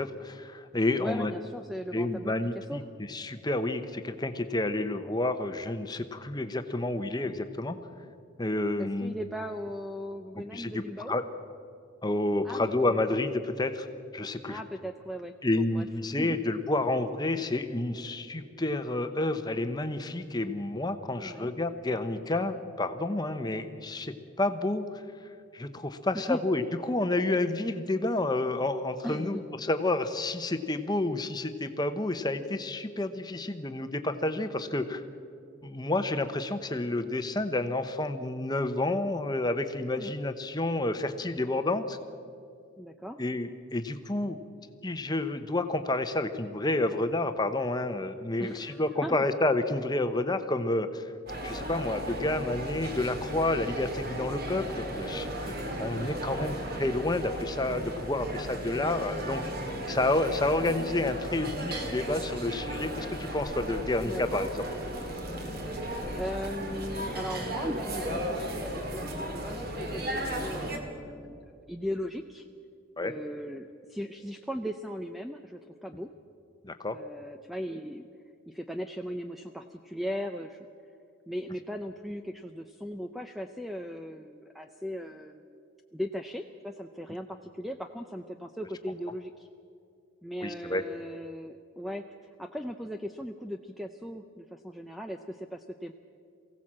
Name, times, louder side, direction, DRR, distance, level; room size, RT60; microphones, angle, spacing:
voice 1, 0.0-1.3 1.9-2.8 3.1-7.8 8.4-9.1 10.5-10.8 11.1-11.2 12.0-13.9 14.1-14.6 15.4-25.0 25.5-35.0 35.6-42.0 43.2-44.4 44.8-51.1 51.4-59.4 59.9-64.6 73.0-73.1 76.6-77.0 90.4-90.8, left 2 dB, 20° left, 9 dB, 0.9 m, -30 dB
voice 2, 1.0-2.8 8.8-11.2 12.4-13.2 14.5-15.9 16.2-16.4 21.2-21.5 26.1-26.4 29.0-29.4 40.0-40.1 42.8-43.2 48.4-49.3 64.0-64.5 65.7-65.9 66.2-72.5 73.0-76.1 76.9-78.1 78.5-80.7 81.3-85.6 85.9-89.5 90.2-95.9, equal, ahead, 6 dB, 0.5 m, -38 dB
sound 1, 51.3-70.8, right 1 dB, 45° right, 2.3 m, -35 dB
23.5 x 16.5 x 7.5 m, 2.5 s
head